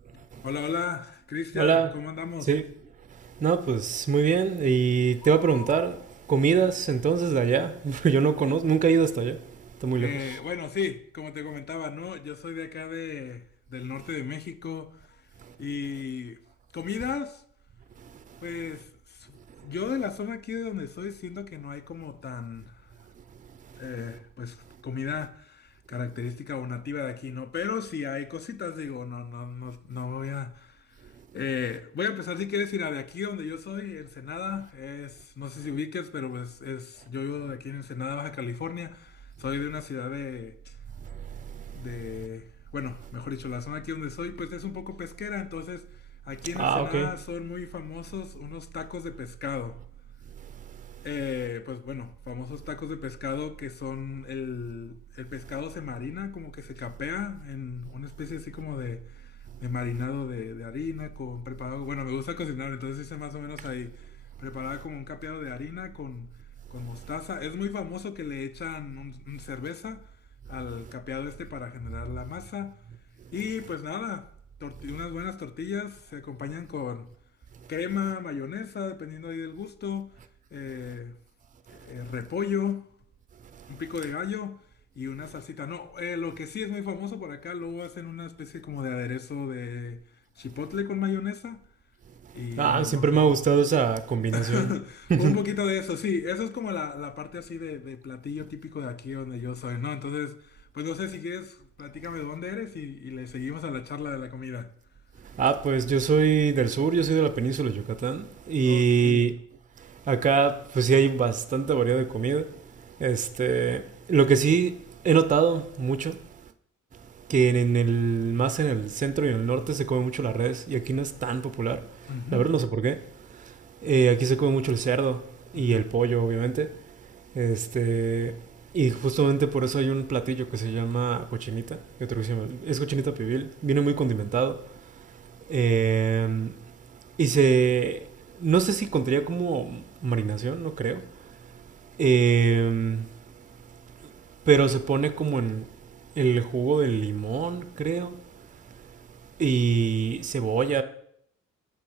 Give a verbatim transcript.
Hola, hola, Cristian, Hola, ¿cómo andamos? sí. No, pues muy bien. Y te iba a preguntar, comidas entonces de allá. Yo no conozco, nunca he ido hasta allá. Está muy lejos. Eh, bueno, sí, como te comentaba, ¿no? Yo soy de acá de, del norte de México y comidas, pues yo de la zona aquí de donde soy siento que no hay como tan, eh, pues comida característica o nativa de aquí, ¿no? Pero sí hay cositas, digo, no, no, no, no voy a... eh, voy a empezar si quieres ir a de aquí donde yo soy, Ensenada, es, no sé si ubiques, pero pues es, yo vivo de aquí en Ensenada, Baja California, soy de una ciudad de, de, bueno, mejor dicho, la zona aquí donde soy, pues es un poco pesquera, entonces aquí en Ah, ok. Ensenada son muy famosos unos tacos de pescado. Eh, pues bueno, famosos tacos de pescado que son el, el pescado se marina, como que se capea en una especie así como de, de marinado de, de harina con preparado, bueno, me gusta cocinar, entonces hice más o menos ahí, preparada como un capeado de harina con, con mostaza. Es muy famoso que le echan un, un cerveza al capeado este para generar la masa. Y pues nada, torti- unas buenas tortillas se acompañan con crema, mayonesa, dependiendo ahí del gusto, eh, eh, repollo, un pico de gallo y una salsita. No, eh, lo que sí es muy famoso por acá, luego hacen una especie como de aderezo de chipotle con mayonesa y Ah, siempre me ha gustado esa combinación. un poquito de eso, sí, eso es como la, la parte así de, de platillo típico de aquí donde yo soy, ¿no? Entonces, pues no sé si quieres, platícame de dónde eres y, y le seguimos a la charla de la comida. Ah, pues yo soy del sur, yo soy de la península de Yucatán. Ok. Y acá, pues sí hay bastante variedad de comida. Este, lo que sí he notado mucho, que en el, más en el centro y en el norte se come mucho la res, y aquí no es tan popular. La Ujú. verdad no sé por qué. Eh, aquí se come mucho el cerdo y el pollo, obviamente. Este, y justamente por eso hay un platillo que se llama cochinita, que otro que se llama, es cochinita pibil, viene muy condimentado. Eh, y se, no sé si contaría como marinación, no creo. Eh, pero se pone como en el jugo del limón, creo, y cebolla.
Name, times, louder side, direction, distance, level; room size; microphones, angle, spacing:
voice 1, 0.1-2.5 10.0-13.4 13.7-15.2 15.6-16.4 16.7-17.4 18.4-22.8 23.8-40.8 41.7-42.5 42.7-49.8 51.0-64.1 64.4-66.3 66.7-70.1 70.5-72.8 73.3-74.3 74.6-77.1 77.7-80.1 80.5-81.2 81.7-82.9 83.7-84.6 85.0-90.0 90.4-91.6 92.3-93.4 93.7-93.9 94.3-104.7 108.6-109.3 122.1-122.5 125.5-125.8, left 6 dB, 30° left, 0.5 m, -34 dB
voice 2, 1.5-1.9 2.4-2.6 3.4-6.0 6.3-9.5 9.8-10.4 46.5-47.1 92.6-94.8 95.1-95.5 105.3-109.4 110.1-112.5 113.0-116.2 117.3-123.0 123.3-123.5 123.8-126.8 127.3-128.4 128.7-134.6 135.5-136.6 137.2-138.1 138.4-141.3 142.0-143.1 144.0-144.1 144.5-145.7 146.2-148.2 149.4-150.8, right 6 dB, 25° right, 0.5 m, -24 dB
sound 1, 5.2-6.6 10.3-10.6, left 7 dB, 75° left, 0.9 m, -43 dB
5.9 x 3.3 x 4.8 m
hypercardioid pair, 45°, 34 cm